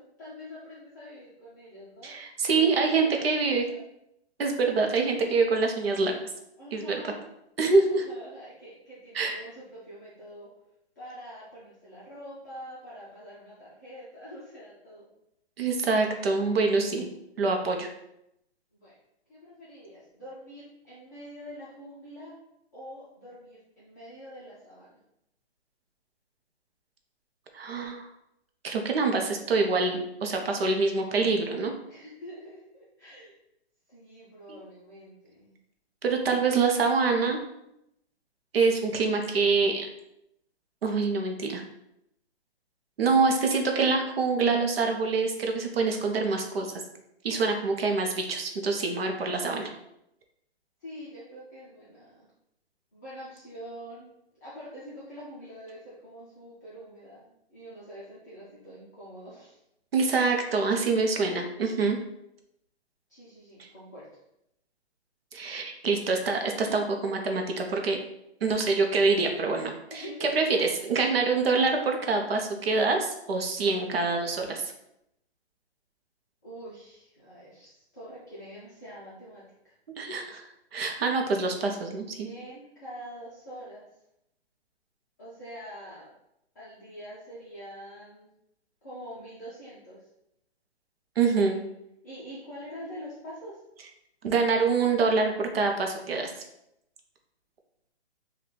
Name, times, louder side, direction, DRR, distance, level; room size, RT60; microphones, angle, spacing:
voice 1, 0.2-3.8 6.6-7.2 7.9-10.5 11.0-15.1 18.7-18.9 19.3-22.3 22.7-25.0 31.9-33.3 33.9-35.5 50.8-52.3 52.9-54.1 54.4-59.6 63.1-64.0 69.9-70.3 76.4-79.7 82.2-83.8 85.2-86.2 86.5-88.3 88.8-90.1 91.5-91.6 92.0-93.6, equal, 15° left, -12 dB, 0.5 m, -45 dB
voice 2, 2.0-3.6 4.4-6.1 6.7-6.8 7.6-8.1 9.1-9.4 15.6-17.1 17.4-17.9 27.5-28.1 28.6-31.7 34.5-34.6 36.0-37.4 38.5-39.9 40.8-41.6 43.0-46.7 47.2-49.7 59.9-62.0 63.6-63.7 65.3-68.0 68.4-74.7 80.0-80.4 80.7-82.3 91.2-91.6 94.2-96.3, right 4 dB, 60° right, 3 dB, 0.7 m, -25 dB
3.7 x 2.3 x 3.2 m, 0.81 s
hypercardioid pair, 165°, 33 cm